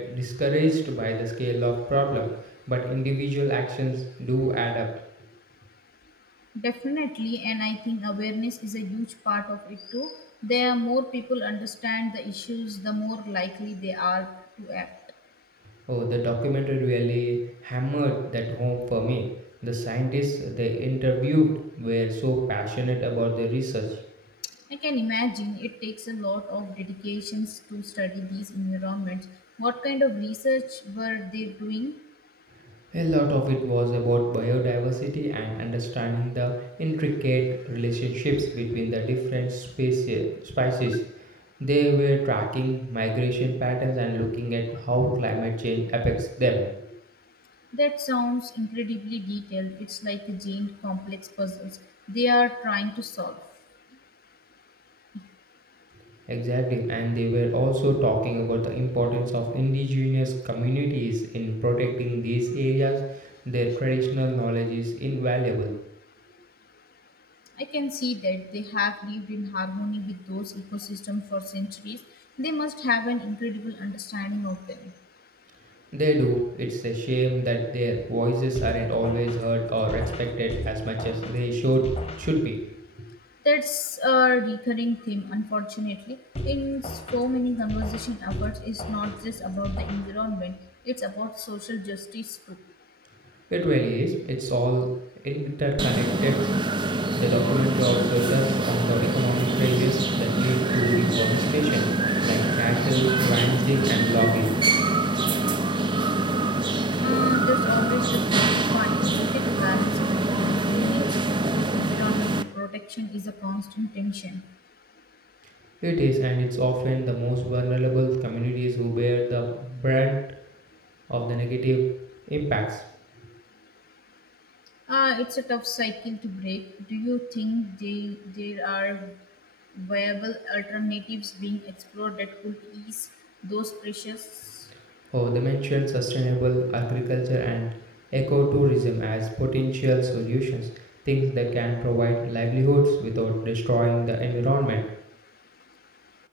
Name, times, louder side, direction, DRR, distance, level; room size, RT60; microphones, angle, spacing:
voice 1, 0.0-2.3 2.7-4.9 15.9-19.3 19.6-24.0 32.9-36.5 36.8-41.3 41.6-46.7 56.3-65.8 75.9-81.9 82.2-82.7 93.5-94.8 95.2-96.4 97.1-104.6 115.8-120.2 121.1-121.9 122.3-122.8 135.1-137.7 138.1-140.7 141.1-144.8, right 1 dB, 45° right, 3 dB, 6.0 m, -25 dB
voice 2, 6.6-10.1 10.4-14.3 14.6-14.9 24.8-29.3 29.6-32.0 47.7-51.8 52.1-53.3 67.7-72.0 72.4-74.8 83.4-86.2 86.5-86.8 87.1-90.6 90.9-92.2 107.0-111.0 111.5-114.4 124.9-126.6 126.9-129.1 129.8-132.8 133.4-134.2, left 2 dB, 50° left, 11 dB, 2.5 m, -28 dB
Tri Hop Rhythme, 78.5-82.7 86.3-90.6, equal, 35° left, 4.6 m, -35 dB
sound 1, 95.8-112.4, right 2 dB, 25° right, 1.4 m, -24 dB
28.0 x 15.5 x 9.5 m, 0.74 s
head